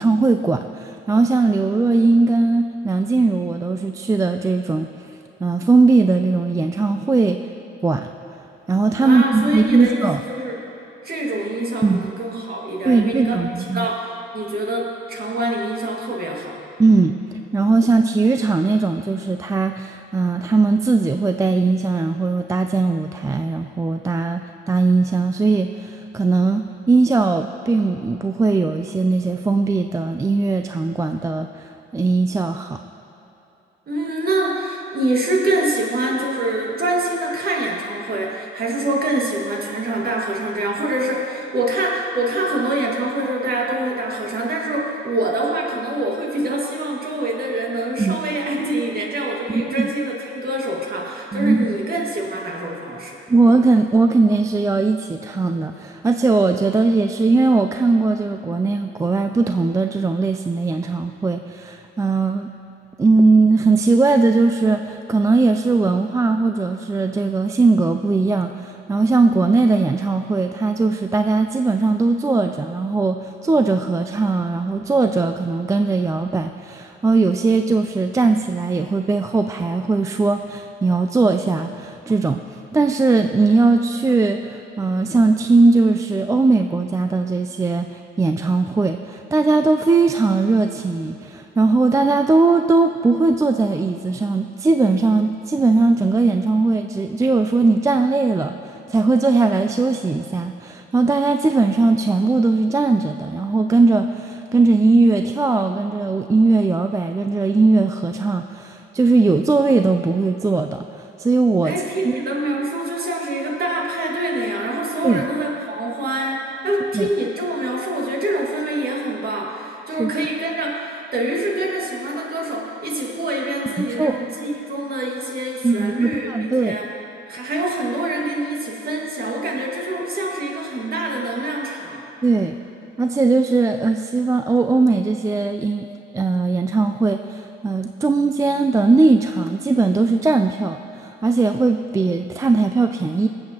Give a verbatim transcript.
唱会馆。然后像刘若英跟梁静茹，我都是去的这种呃封闭的这种演唱会馆，然后他们一听说这种音效可能更好一点，嗯、因为你刚才提到你觉得场馆里音效特别好。嗯，然后像体育场那种，就是他嗯、呃、他们自己会带音箱，然后搭建舞台，然后搭搭音箱，所以可能音效并不会有一些那些封闭的音乐场馆的音效好。嗯，那你是更喜欢就是专心的看演唱会，还是说更喜欢全场大合唱这样？或者是我看我看很多演唱会时候大家都会大合唱，但是我的话可能我会比较希望周围的人能稍微安静一点，这样我就可以专心的听歌手唱。就是你更喜欢哪种方式？我肯我肯定是要一起唱的。而且我觉得也是因为我看过就是国内和国外不同的这种类型的演唱会，嗯嗯，很奇怪的就是可能也是文化或者是这个性格不一样。然后像国内的演唱会，它就是大家基本上都坐着，然后坐着合唱，然后坐着可能跟着摇摆，然后有些就是站起来也会被后排会说你要坐下这种。但是你要去嗯、呃，像听就是欧美国家的这些演唱会，大家都非常热情，然后大家都都不会坐在椅子上，基本上基本上整个演唱会只只有说你站累了才会坐下来休息一下，然后大家基本上全部都是站着的，然后跟着跟着音乐跳，跟着音乐摇摆，跟着音乐合唱，就是有座位都不会坐的。所以我听你的描述就像是一个大派对那样，然后所有人都在狂欢。但是听你这么描述，我觉得这种氛围也很棒，就是可以跟着，等于是跟着喜欢的歌手一起过一遍自己记忆中的一些旋律，并且还还有很多人跟你一起分享，我感觉这就像是一个很大的能量场。对，而且就是呃西方欧欧美这些音呃演唱会，呃中间的内场基本都是站票。而且会比看台票便宜，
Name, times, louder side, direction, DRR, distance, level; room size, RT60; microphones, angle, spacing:
voice 1, 0.0-4.9 5.4-7.4 7.8-8.1 8.7-10.2 11.8-12.1 12.8-13.9 16.8-24.4 24.7-31.7 31.9-32.8 48.0-48.2 49.5-49.9 51.3-51.7 53.3-62.5 63.0-82.4 82.7-111.8 112.0-112.2 115.0-115.2 116.9-117.1 119.9-120.1 123.8-124.2 125.6-126.8 132.2-132.6 133.0-135.9 136.1-143.3, right 3 dB, 15° right, 7 dB, 0.3 m, -19 dB
voice 2, 9.0-10.6 11.0-13.4 13.7-14.0 14.3-16.6 33.9-53.2 111.6-126.9 127.3-132.0, right 1 dB, 50° right, -1 dB, 1.9 m, -25 dB
18.0 x 7.7 x 2.9 m, 3.0 s
cardioid pair, 90°, 20 cm